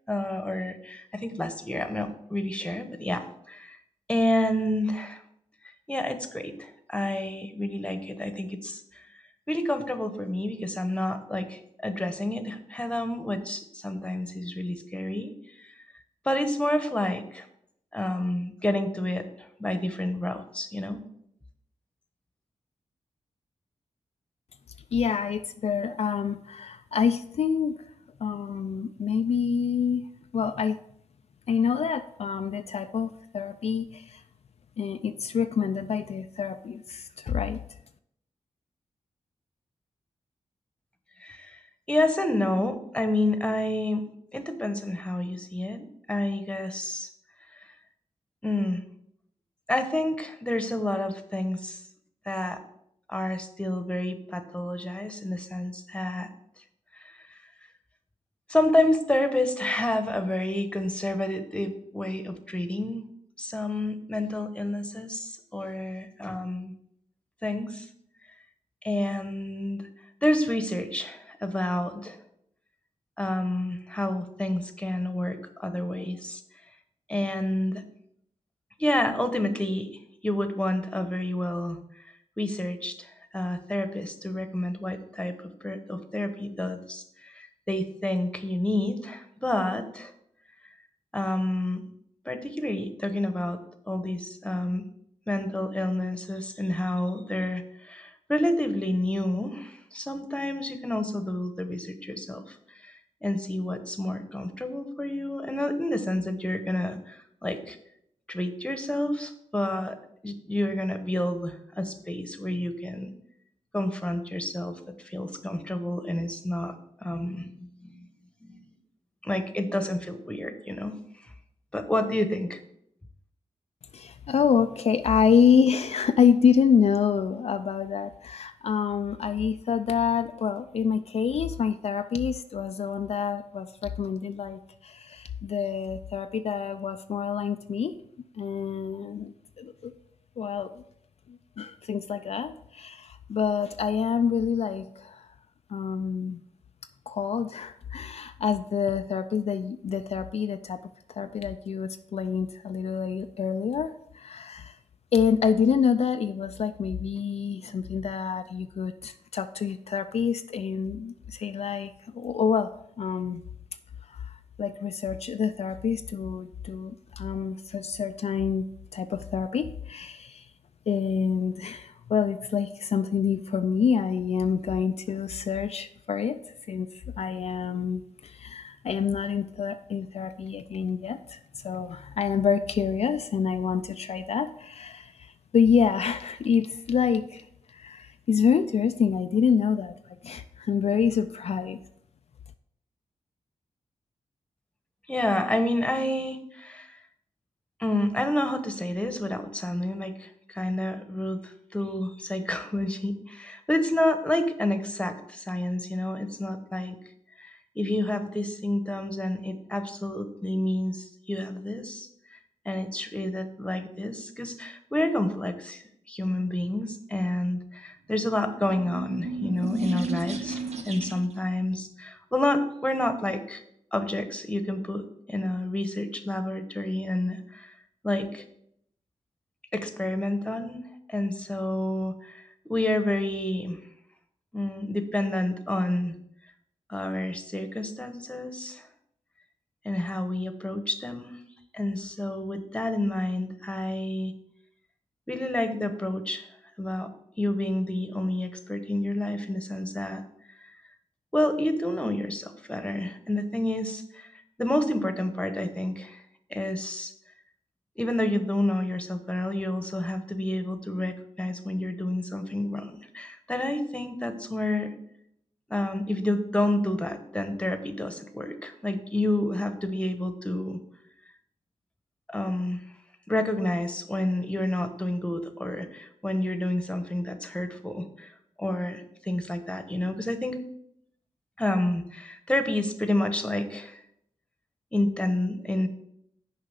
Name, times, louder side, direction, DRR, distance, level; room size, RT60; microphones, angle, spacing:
voice 1, 0.1-3.2 3.5-3.8 4.1-5.2 5.9-9.0 9.5-15.3 15.6-15.7 16.2-17.5 17.9-21.0 41.2-41.6 41.9-47.1 47.5-47.6 48.4-48.8 49.7-51.8 52.3-52.6 53.1-56.3 56.9-57.4 58.5-63.1 63.4-66.7 67.4-67.9 68.8-69.8 70.2-72.2 73.2-76.4 77.1-77.8 78.8-79.9 80.2-81.8 82.4-90.1 91.1-91.8 92.2-93.6 93.9-94.8 95.3-102.6 102.8-107.8 108.3-110.0 110.2-113.1 113.7-116.7 117.0-118.0 118.4-118.6 119.2-120.9 121.7-122.6 195.1-197.0 197.8-207.0 207.4-212.4 212.6-223.6 223.9-227.7 228.0-228.4 229.7-230.8 231.1-233.8 234.5-236.2 236.9-238.8 239.8-241.3 241.7-244.3 245.3-246.4 246.8-247.1 247.4-250.2 250.6-250.7 251.3-254.3 254.6-256.2 256.5-257.1 258.0-264.9 265.7-270.8 272.3-272.8 273.3-278.3 278.6-280.6 281.6-284.0 284.9-285.9, left 1 dB, 10° left, 8 dB, 1.0 m, -29 dB
voice 2, 24.9-27.8 28.2-30.1 30.3-30.8 31.5-34.2 34.8-37.6 123.9-137.9 138.4-139.9 140.4-140.8 141.3-145.3 145.7-146.4 147.1-150.8 151.1-154.8 155.1-162.7 163.0-163.4 164.1-168.6 168.9-170.5 170.9-176.4 176.7-189.9 190.2-191.8, left 7 dB, 60° left, 9 dB, 0.4 m, -27 dB
sound 1, 218.5-221.4, right 2 dB, 65° right, 0.9 m, -33 dB
6.6 x 4.9 x 6.4 m, 0.72 s
cardioid pair, 75°, 12 cm